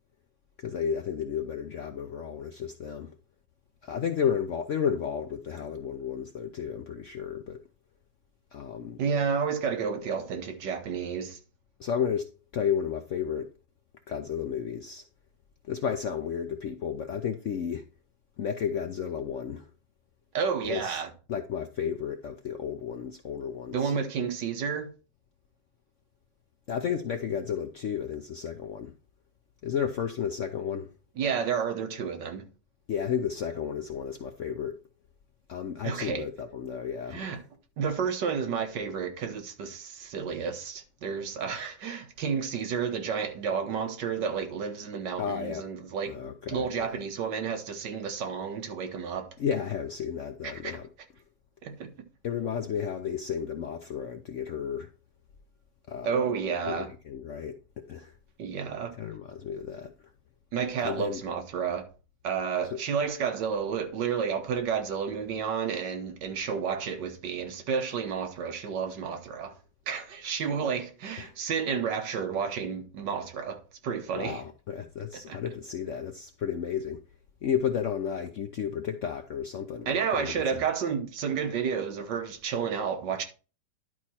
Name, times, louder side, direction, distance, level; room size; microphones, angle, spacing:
voice 1, 0.6-3.1 3.8-7.6 8.5-9.0 11.8-13.5 14.1-15.0 15.7-17.8 18.4-19.7 20.6-21.0 21.3-23.9 26.7-28.9 29.6-30.9 32.9-34.8 35.5-37.2 45.2-45.6 46.1-47.0 49.4-50.9 52.2-54.9 55.9-56.4 56.7-57.6 57.9-58.1 59.0-59.9 60.8-61.2 62.7-62.8 71.2-71.3 74.1-77.0 77.4-80.6, left 8 dB, 65° left, 0.7 m, -32 dB
voice 2, 9.0-11.4 20.3-21.1 23.7-24.9 31.2-32.5 35.8-36.3 37.1-37.4 37.8-46.2 46.5-49.3 50.4-50.8 51.6-51.9 56.0-56.9 58.4-59.0 60.5-61.9 62.2-69.6 69.9-74.4 75.1-75.4 79.9-83.2, right 6 dB, 75° right, 1.7 m, -31 dB
11.0 x 4.7 x 4.2 m
omnidirectional pair, 2.0 m